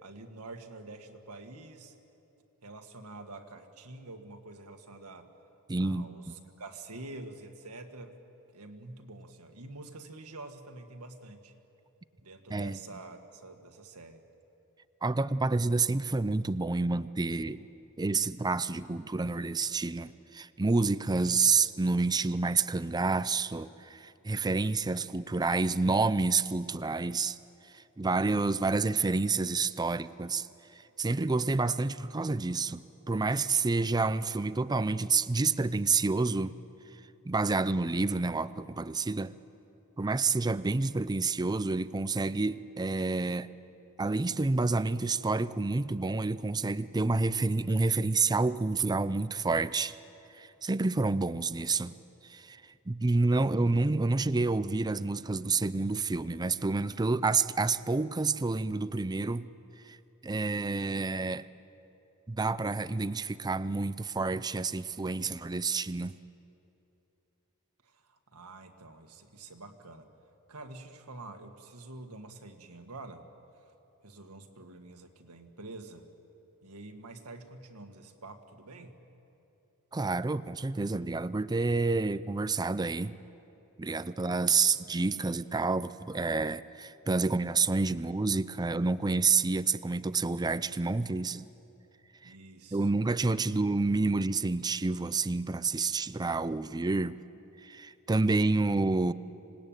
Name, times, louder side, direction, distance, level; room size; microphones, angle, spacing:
voice 1, 0.0-1.9 2.6-5.3 5.8-8.2 8.5-11.5 12.2-14.2 67.8-70.1 70.5-73.2 74.0-76.1 76.6-79.0 92.2-92.9, right 2 dB, 90° right, 1.8 m, -47 dB
voice 2, 5.7-6.3 12.5-12.8 15.0-17.7 18.0-27.4 27.7-30.5 31.0-36.5 37.2-39.3 40.0-43.5 44.0-49.9 50.3-51.9 52.2-52.6 52.9-59.5 59.8-60.0 60.2-61.4 62.3-66.2 79.9-83.1 83.8-91.5 92.2-92.3 92.7-97.2 97.6-99.1, right 3 dB, 20° right, 0.5 m, -29 dB
26.5 x 19.5 x 8.9 m
head